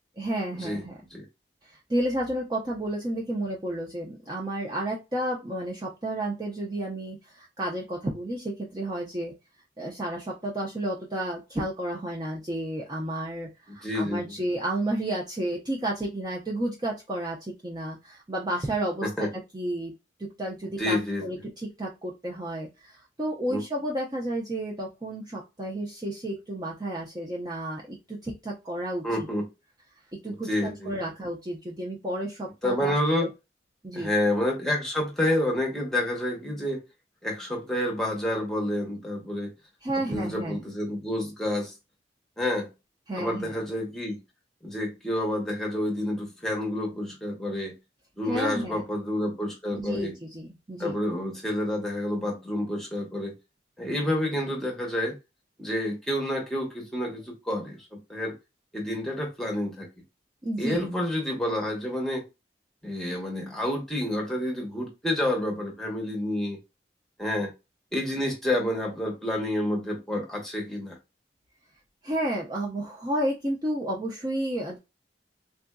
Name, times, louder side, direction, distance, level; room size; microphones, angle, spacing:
voice 1, 0.2-1.0 1.6-9.3 9.8-19.1 19.5-19.9 20.2-29.0 30.2-32.9 33.2-33.3 33.8-34.1 39.8-40.7 43.1-43.6 48.3-48.8 49.7-51.0 60.4-60.9 72.0-74.8, right 1 dB, 20° right, 0.6 m, -31 dB
voice 2, 13.8-14.3 19.0-19.3 20.8-21.2 23.5-23.6 29.0-29.5 30.5-30.9 32.6-33.3 33.9-36.8 37.2-39.5 40.0-41.7 42.4-42.7 43.1-44.2 44.6-47.8 48.2-50.2 50.8-53.3 53.8-55.2 55.6-58.3 58.7-59.9 60.6-62.2 62.8-66.6 67.2-67.5 67.9-71.0, left 1 dB, ahead, 1.0 m, -29 dB
3.6 x 2.7 x 2.2 m
head